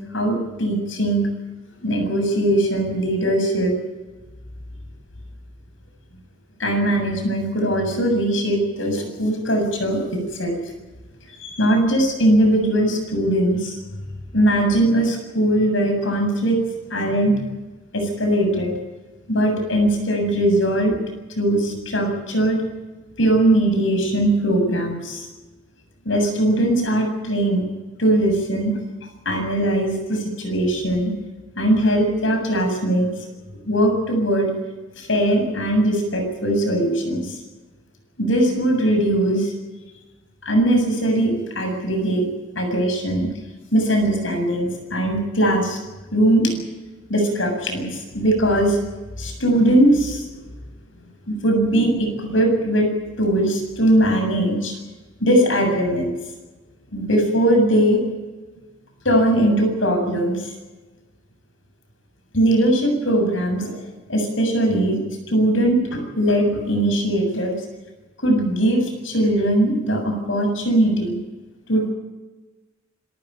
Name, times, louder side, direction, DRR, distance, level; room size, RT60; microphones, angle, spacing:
voice 1, 0.1-1.3 1.8-3.7 6.6-10.6 11.4-13.8 14.3-16.6 16.9-17.4 17.9-18.7 19.3-21.0 21.4-22.6 23.2-25.3 26.0-27.7 28.0-28.7 29.3-31.1 31.6-33.1 33.6-34.5 35.0-37.4 38.2-39.5 40.5-42.3 42.6-43.3 43.7-45.8 46.1-46.6 47.1-48.8 49.2-50.3 51.3-52.9 53.2-54.8 55.2-56.1 56.9-58.0 59.0-60.4 62.3-63.8 64.1-65.0 65.3-67.6 68.2-71.2 71.7-71.9, right 1 dB, 85° left, 4 dB, 7.5 m, -20 dB
26.5 x 14.5 x 9.2 m, 1.2 s
head